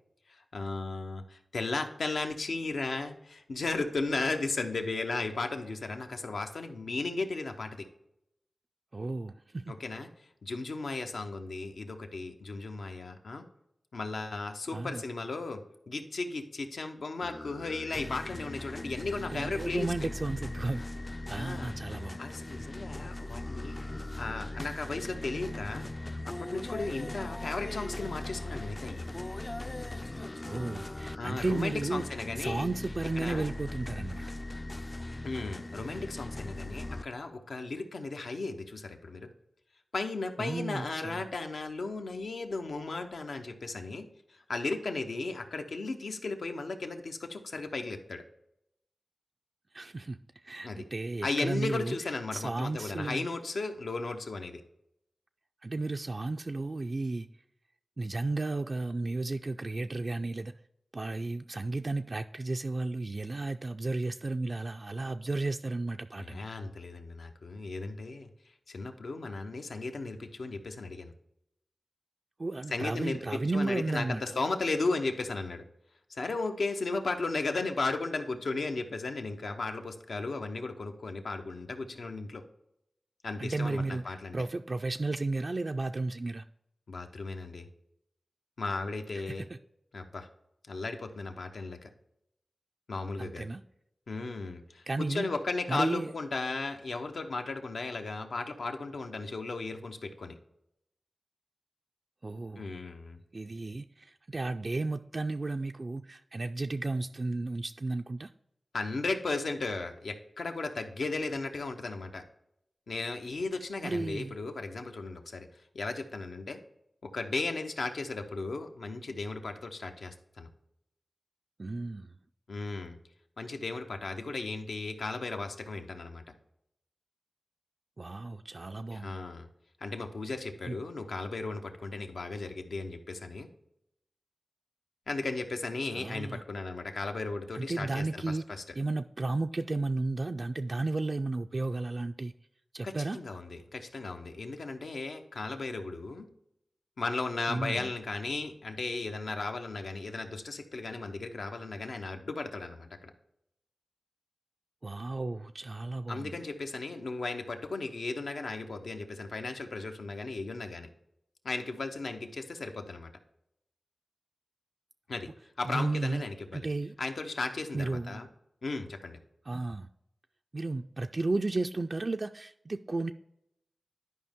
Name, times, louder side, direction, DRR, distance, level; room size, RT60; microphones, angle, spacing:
voice 1, 0.3-7.9 9.7-10.1 10.4-13.5 13.9-20.1 21.4-21.7 22.2-23.8 24.2-25.9 26.2-29.1 31.2-32.7 33.2-33.5 35.2-39.3 39.9-48.2 50.6-50.9 51.2-54.6 66.2-68.3 68.7-71.1 72.7-75.6 76.1-82.4 83.2-84.4 86.9-87.7 88.6-89.5 89.9-90.3 90.7-91.9 92.9-93.4 94.1-100.4 102.6-103.2 108.7-112.2 112.9-115.5 115.7-116.6 117.0-120.5 122.5-123.0 123.4-126.2 128.9-129.5 129.8-133.5 135.1-138.6 142.8-146.3 147.0-153.1 156.1-160.9 161.4-163.1 165.1-165.3 165.6-166.7 167.0-168.3 168.6-169.2, left 3 dB, 85° left, 5 dB, 0.8 m, -35 dB
voice 2, 8.9-9.7 14.7-15.0 19.3-20.8 21.3-22.2 30.5-32.0 32.4-34.2 40.4-41.2 49.7-50.2 50.4-52.0 52.3-53.3 55.6-57.3 58.0-60.5 60.9-66.4 72.4-74.2 83.4-86.4 89.3-89.6 93.2-93.6 94.9-95.3 95.7-96.1 102.2-102.6 103.3-108.3 113.8-114.4 121.6-122.2 128.0-129.2 130.6-130.8 135.9-136.4 137.5-138.4 138.8-142.3 142.7-143.2 147.5-147.9 154.8-156.4 165.6-167.0 167.7-168.2 169.5-169.9 170.5-173.1, right 2 dB, 45° right, 5 dB, 0.3 m, -33 dB
sound 1, 17.2-37.0, left 2 dB, 30° left, 0.3 m, -39 dB
11.0 x 5.2 x 3.5 m, 0.81 s
wide cardioid pair, 60°, 0 cm